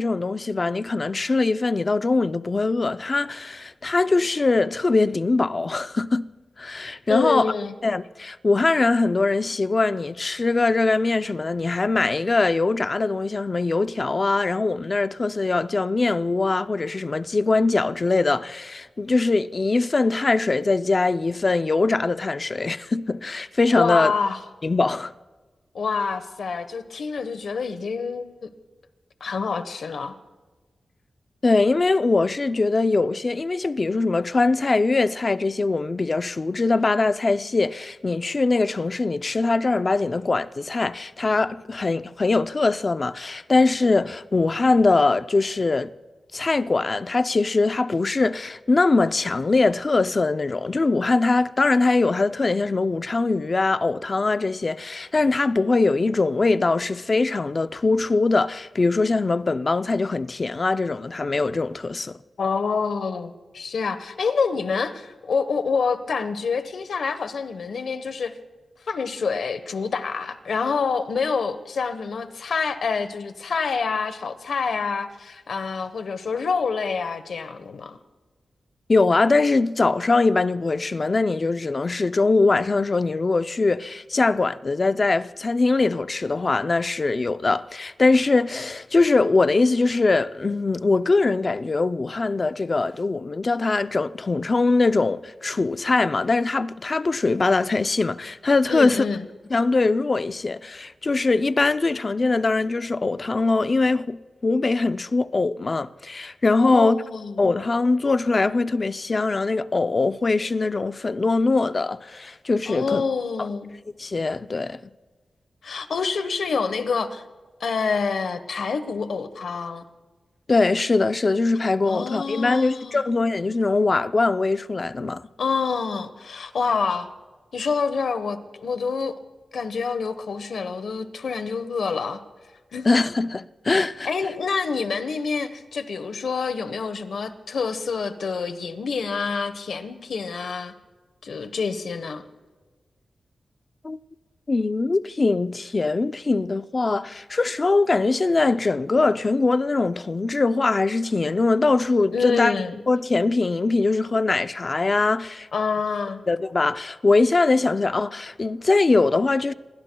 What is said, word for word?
这种东西吧，你可能吃了一份，你到中午你都不会饿，它它就是特别顶饱。然对后，对对，而且武汉人很多人习惯你吃个热干面什么的，你还买一个油炸的东西，像什么油条啊，然后我们那儿特色要叫面窝啊，或者是什么鸡冠饺之类的，就是一份碳水再加一份油炸的碳水，非常的哇顶饱。哇塞，就听着就觉得已经很好吃了。对，因为我是觉得有些，因为像比如说什么川菜、粤菜这些我们比较熟知的八大菜系，你去那个城市，你吃它正儿八经的馆子菜，它很很有特色嘛。但是武汉的就是菜馆，它其实它不是那么强烈特色的那种，就是武汉它当然它也有它的特点，像什么武昌鱼啊、藕汤啊这些，但是它不会有一种味道是非常的突出的。比如说像什么本帮菜就很甜啊这种的，它没有这种特色。哦，是啊，哎，那你们，我我我感觉听下来，好像你们那边就是碳水主打，然后没有像什么菜，呃，就是菜呀、炒菜呀，啊、或者说肉类啊这样的吗？有啊，但是早上一般就不会吃嘛，那你就只能是中午晚上的时候，你如果去下馆子，在在餐厅里头吃的话，那是有的。但是，就是我的意思就是，嗯，我个人感觉武汉的这个，就我们叫它整统称那种楚菜嘛，但是它不它不属于八大菜系嘛，它的特色嗯嗯，相对弱一些。就是一般最常见的当然就是藕汤喽，因为湖湖北很出藕嘛。然后藕哦汤做出来会特别香，然后那个藕会是那种粉糯糯的，就是可能哦一些对。哦，是不是有那个呃排骨藕汤？对，是的，是的，就是排骨藕汤，一般就是哦正宗一点，就是那种瓦罐煨出来的嘛。哦，哇！你说到这儿，我我都感觉要流口水了，我都突然就饿了。哎，那你们那面就比如说有没有什么特色的饮品啊、甜品啊，就这些呢？饮品、甜品的话，说实话，我感觉现在整个全国的那种同质化还是挺严重的，到处就大家嗯，说甜品、饮品就是喝奶茶呀啊，的，对吧？我一下子想起来，哦，再有的话就是。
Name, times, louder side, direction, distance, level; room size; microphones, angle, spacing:
voice 1, 0.0-6.2 6.6-7.5 7.8-24.1 24.6-25.1 31.4-45.9 46.3-62.2 78.9-99.0 99.5-107.0 107.4-113.0 114.0-114.8 120.5-125.2 132.8-134.1 143.8-144.0 144.5-152.5 152.9-155.5 156.3-159.5, left 3 dB, 35° left, 0.5 m, -22 dB
voice 2, 7.1-7.8 23.7-24.4 25.7-28.5 29.2-30.1 62.4-68.3 68.9-78.0 98.7-99.2 106.6-107.5 112.7-113.7 115.6-117.2 117.6-119.8 121.9-123.0 125.4-127.1 127.5-129.2 129.5-132.2 132.7-133.0 133.7-140.7 141.2-142.2 152.1-152.8 155.5-156.2, left 5 dB, 80° left, 1.1 m, -27 dB
27.0 x 22.5 x 2.3 m
wide cardioid pair, 140°, 0 cm